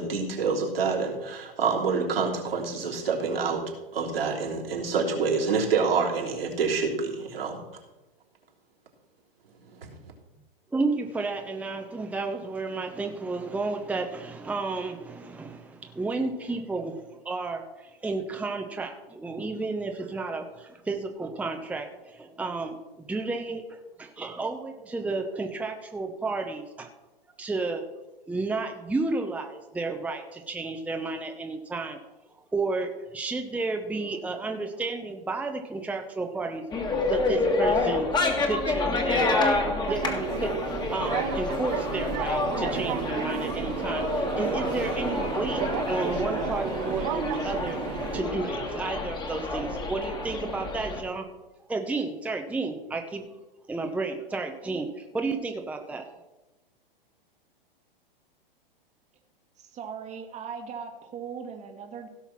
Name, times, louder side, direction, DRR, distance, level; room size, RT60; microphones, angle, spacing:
voice 1, 0.0-3.6 3.9-7.6 9.8-9.9, right 5 dB, 80° right, -1 dB, 3.2 m, -27 dB
voice 2, 10.7-26.9 27.4-27.8 28.3-32.0 32.5-36.6 37.1-38.1 38.4-51.3 51.7-53.3 53.7-56.1, right 3 dB, 5° right, 4 dB, 0.9 m, -32 dB
sound 1, 36.7-51.0, left 3 dB, 15° left, 1.8 m, -28 dB
sound 2, 39.9-48.2, right 11 dB, 45° right, 0.9 m, -33 dB
voice 3, 59.6-62.1, right 6 dB, 25° right, 4 dB, 1.5 m, -39 dB
16.5 x 5.7 x 5.8 m, 1.1 s
hypercardioid pair, 115°, 29 cm